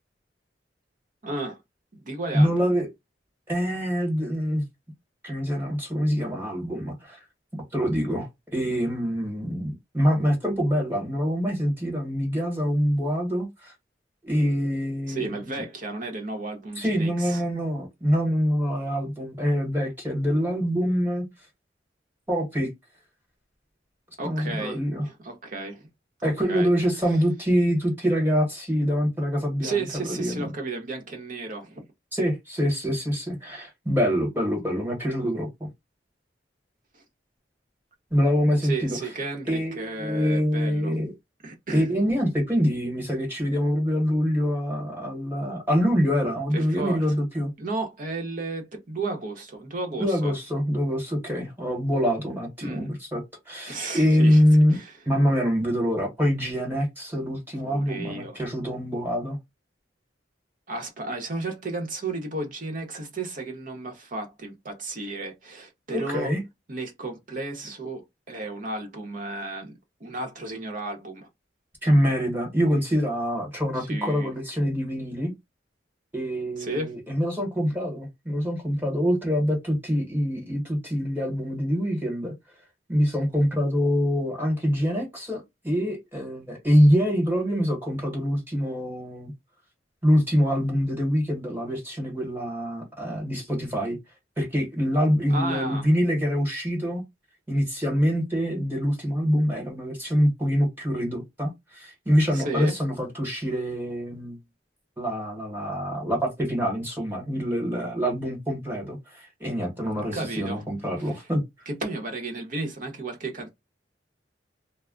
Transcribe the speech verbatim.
Ah, di quale Non album? l'avevo... Eh, mm, che miseria, non so come si chiama l'album, ma te lo dico. E, mm, ma, ma è troppo bella, non l'avevo mai sentita, mi gasa un boato. Sì, ma è E vecchia, non è del nuovo album di sì, no, no, Snakes. no, no, no, no, no, è album, è vecchia, è dell'album Topic, se Ok, non sbaglio. ok, È ok. quello dove ci stanno tutti, tutti i ragazzi davanti alla Casa Sì, Bianca, sì, sì, sì, l'ho praticamente. capito, è bianco e nero. Sì, sì, sì, sì, sì. Bello, bello, bello, mi è piaciuto troppo. Non l'avevo mai Sì, sentito. sì, Kendrick E, eh, è bello. e- e niente, quindi mi sa che ci vediamo proprio a luglio. A, al- a luglio era? Per Oddio, io mi forza. ricordo più. No, è il tre- due agosto, due 2 agosto. agosto, due agosto, ok, ho volato un attimo, Mm. perfetto. Sì, sì, Ehm, mamma mia, non vedo l'ora. Poi G N X, l'ultimo pure album, mi è io. piaciuto un boato. Aspa- ah, ci sono certe canzoni tipo G N X stessa che non mi ha fatto impazzire, Ok, però nel complesso è un album, eh, un altro signor album. che merita. Io considero, ho una piccola Sì, collezione di vinili sì, e, e me lo sono comprato, me lo sono comprato, oltre vabbè, a tutti, i, i- tutti gli album di The Weeknd, mi sono comprato anche G N X e, eh, e ieri proprio mi sono comprato l'ultimo l'ultimo album di The Weeknd, la versione quella eh, di Spotify, perché l'al- il, il ah, vinile che era uscito inizialmente dell'ultimo album era una versione un pochino più ridotta, invece hanno- sì, adesso hanno fatto uscire la, la- la- la parte finale, insomma, il- il- l'album completo. E niente, non ho ho resistito a non capito. comprarlo. Che poi mi pare che nel video stanno anche qualche canzone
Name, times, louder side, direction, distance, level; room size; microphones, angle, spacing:
voice 1, 1.2-1.6 1.9-2.7 15.1-17.4 24.2-24.8 25.0-25.9 26.2-26.7 27.0-27.2 29.6-31.8 36.9-37.0 38.6-40.9 41.4-41.9 46.5-47.1 47.6-50.3 52.6-52.9 53.7-54.4 54.7-55.0 57.6-58.4 60.7-66.3 66.7-69.7 70.0-71.3 73.8-74.3 76.6-76.9 95.3-95.9 102.3-102.8 110.1-110.6 111.0-111.3 111.7-113.5, right 2 dB, 50° right, 0.8 m, -33 dB
voice 2, 2.3-2.9 3.5-4.6 5.2-7.2 7.5-13.7 14.2-15.4 16.8-21.2 22.3-22.7 24.2-25.0 26.2-30.5 32.1-35.7 38.1-39.0 39.5-41.1 41.7-47.5 50.0-53.2 53.5-54.8 55.0-59.4 65.9-66.4 71.8-75.3 76.1-82.3 82.9-89.3 90.0-94.0 94.4-97.0 97.5-104.4 105.0-111.4, equal, 10° right, 1.1 m, -25 dB
2.2 x 2.0 x 3.6 m
head